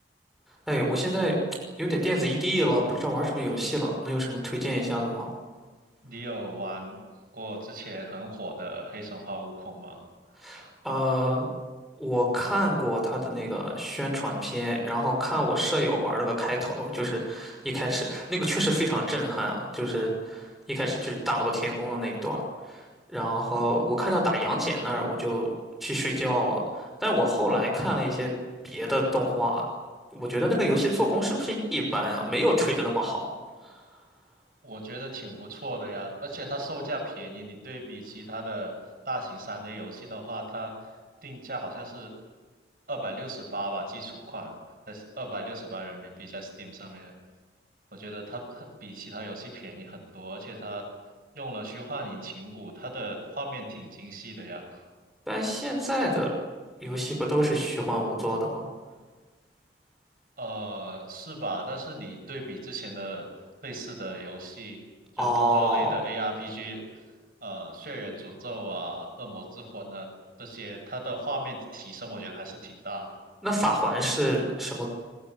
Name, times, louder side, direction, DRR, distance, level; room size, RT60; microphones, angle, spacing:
voice 1, 0.7-1.4 1.8-5.3 10.4-11.5 12.0-22.9 23.1-25.5 25.8-28.3 28.6-29.6 30.1-33.3 33.6-33.7 55.3-56.3 56.8-58.6 65.2-66.0 73.4-74.9, equal, ahead, -2 dB, 5.8 m, -27 dB
voice 2, 6.0-7.0 7.3-10.0 34.6-38.7 39.0-40.9 41.2-42.1 42.9-44.6 44.9-47.1 47.9-50.8 51.3-54.8 60.4-63.3 63.6-64.8 65.1-66.9 67.4-70.1 70.4-73.1, right 1 dB, 50° right, 2 dB, 7.5 m, -36 dB
27.5 x 22.0 x 8.0 m, 1.4 s
head